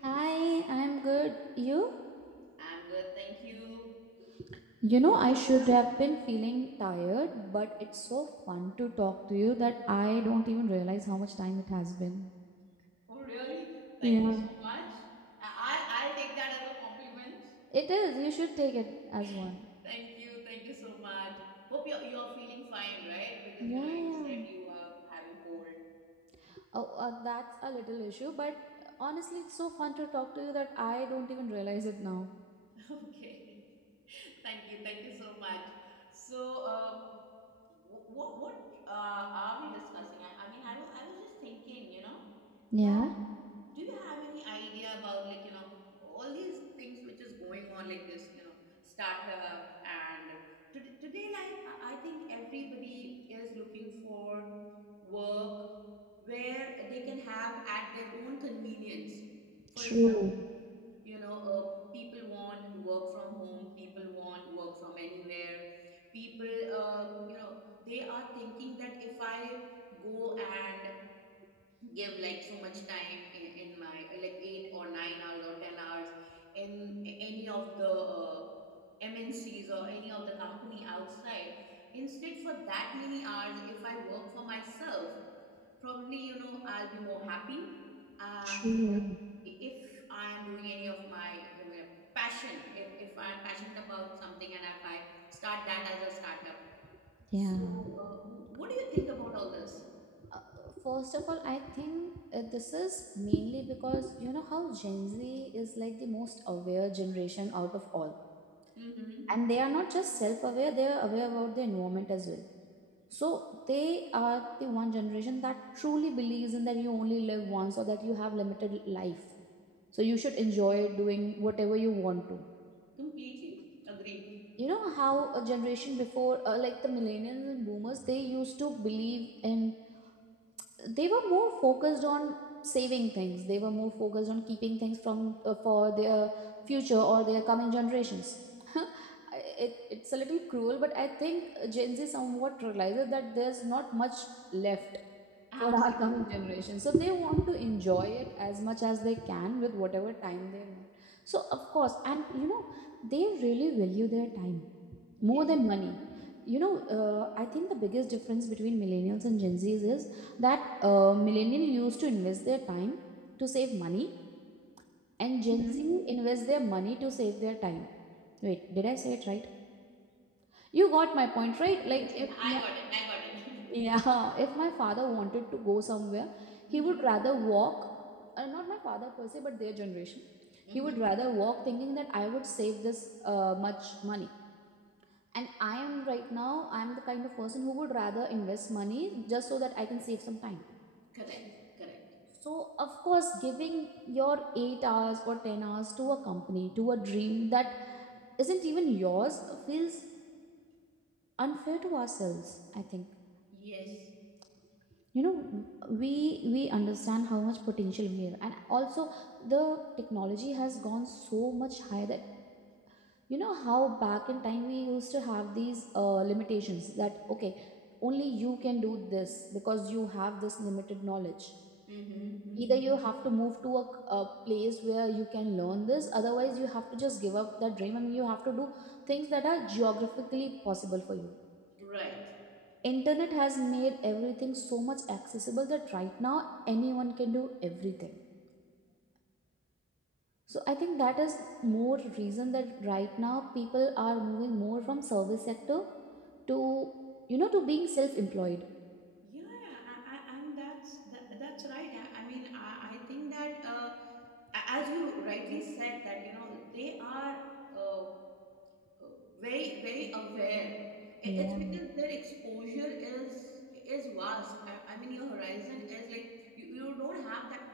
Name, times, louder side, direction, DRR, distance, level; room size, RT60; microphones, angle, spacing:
voice 1, 0.0-1.9 4.5-12.3 14.0-14.5 17.7-19.6 23.6-24.4 26.4-28.5 29.0-32.3 42.7-43.1 59.8-60.4 88.4-89.2 97.3-97.9 100.3-108.1 109.3-112.4 113.1-113.4 113.7-119.2 119.9-122.5 124.6-129.7 130.8-132.3 132.6-138.4 138.7-144.3 144.5-144.8 145.6-154.6 155.2-163.0 163.4-164.1 165.2-167.9 168.4-169.4 170.5-172.6 173.7-177.8 178.4-180.2 180.5-184.3 185.3-190.6 191.3-191.4 192.4-198.1 198.4-200.0 201.4-203.0 205.1-209.8 210.1-212.2 213.3-217.7 218.0-221.5 222.6-231.4 232.8-238.2 240.5-241.4 241.6-245.8 246.5-246.9 247.3-248.6 261.2-261.7, right 3 dB, 30° right, 8 dB, 0.5 m, -32 dB
voice 2, 2.6-4.0 5.1-5.7 13.1-15.1 15.4-17.5 19.2-19.5 19.8-25.8 32.8-33.5 34.1-37.1 37.8-42.3 42.7-43.1 43.7-48.5 49.0-50.4 50.7-54.5 55.0-55.7 56.2-59.2 59.8-60.3 61.0-65.7 66.1-67.6 67.9-69.6 69.9-71.0 71.8-78.5 79.0-81.6 81.9-85.2 85.8-87.7 88.2-89.0 89.4-91.9 92.1-95.1 95.4-96.6 97.3-99.8 108.8-109.3 123.0-124.3 145.5-146.2 155.2-155.5 165.4-165.9 171.8-173.7 176.7-177.0 180.7-181.0 191.1-191.5 191.8-192.0 203.5-204.1 221.9-222.8 231.8-232.3 249.2-254.1 254.5-257.5 257.7-258.1 259.0-260.8 261.2-267.6, right 2 dB, 80° right, 2 dB, 2.5 m, -41 dB
26.0 x 16.5 x 7.0 m, 2.2 s
head